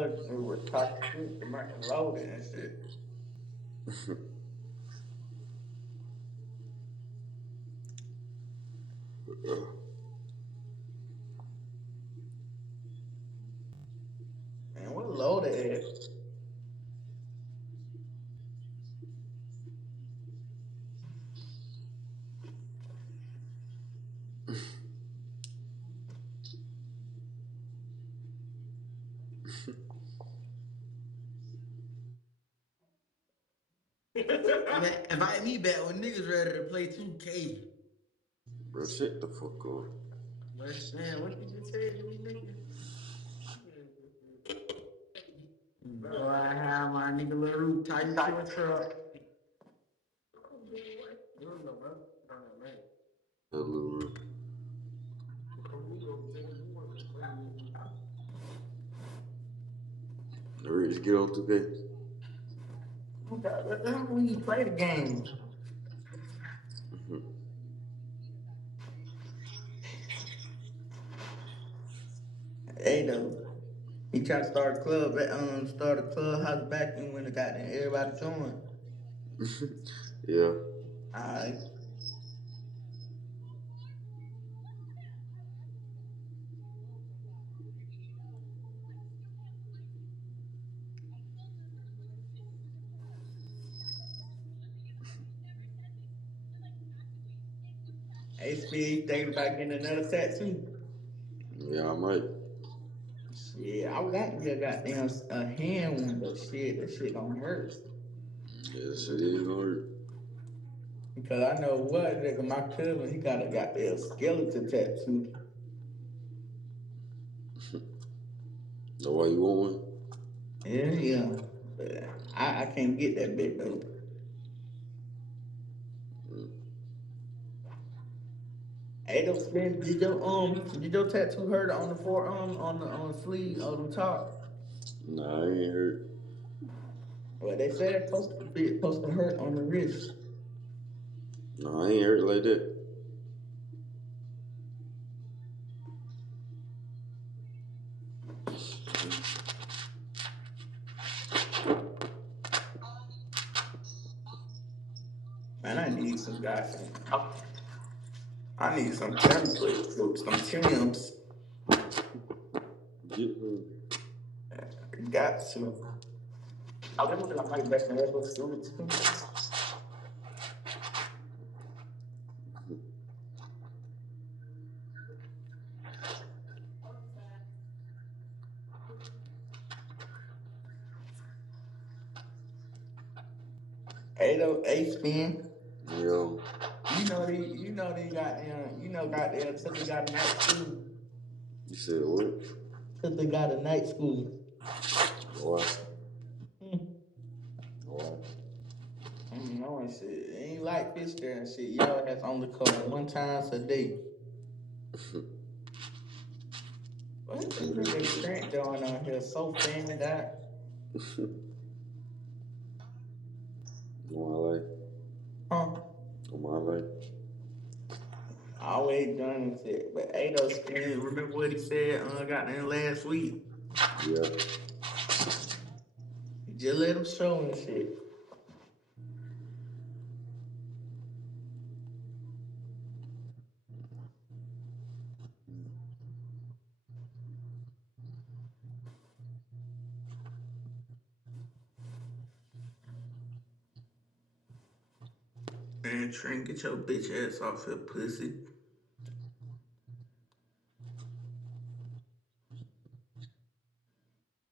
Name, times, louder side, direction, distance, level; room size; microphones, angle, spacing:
voice 1, 0.0-0.9 1.1-2.7 14.8-15.8 21.0-21.1 46.1-46.2 48.2-48.6 58.3-58.6 58.9-59.2 62.7-62.8 63.2-65.3 66.1-66.6 68.8-68.9 69.8-70.3 70.9-71.6 72.8-73.3 74.1-78.5 81.1-81.6 82.2-82.3 94.0-94.2 98.4-100.6 103.3-107.7 109.0-109.4 111.2-115.3 120.6-121.4 121.7-123.8 129.1-134.2 136.7-136.9 137.4-140.0 148.2-148.6 148.9-149.0 155.6-157.9 158.6-161.0 164.5-164.7 165.0-165.7 166.8-169.0 176.9-177.3 184.2-185.4 186.9-190.8 193.0-194.3 196.6-196.8 199.3-203.9 207.3-210.3 215.5-215.7 218.3-223.3 226.5-227.8 228.5-228.6 245.8-248.3, equal, ahead, 0.8 m, -33 dB
voice 2, 0.6-1.9 2.7-15.0 16.3-32.1 38.5-41.2 42.4-43.6 53.5-57.4 57.7-63.3 65.6-66.0 66.4-72.9 73.7-74.1 78.9-98.8 99.4-99.5 101.0-104.0 107.4-107.5 108.0-111.3 115.7-120.7 122.0-122.1 124.2-129.1 132.9-133.0 134.7-137.4 140.4-155.7 156.3-156.4 157.7-158.6 159.1-159.9 160.3-160.7 161.7-162.2 163.0-163.6 164.2-164.3 165.8-165.9 166.5-166.7 168.9-172.1 172.5-172.8 173.3-173.7 174.5-175.3 175.7-177.0 178.7-180.4 180.9-181.0 182.1-182.2 183.5-183.6 183.8-184.0 185.8-187.1 189.7-190.6 191.1-191.2 191.6-193.0 194.6-196.5 197.3-199.6 200.5-200.7 201.8-201.9 202.6-202.7 204.7-205.3 205.6-208.9 209.5-209.7 210.7-215.5 216.1-218.7 223.7-226.6 229.0-233.3 233.7-235.1 235.5-236.5 236.9-237.6 238.0-238.4 239.2-240.8 241.3-241.5 241.8-242.2 242.6-243.4 245.4-245.9 249.0-249.5 250.8-252.0 252.5-252.6 253.2-253.3, right 4 dB, 30° right, 0.3 m, -38 dB
voice 3, 34.1-37.6 38.9-39.0 39.8-39.9 40.5-42.6 43.5-44.5 45.3-45.5 45.8-48.8 50.3-51.9 52.3-52.8 55.7-57.9, left 3 dB, 75° left, 0.7 m, -35 dB
9.8 x 5.7 x 2.2 m
head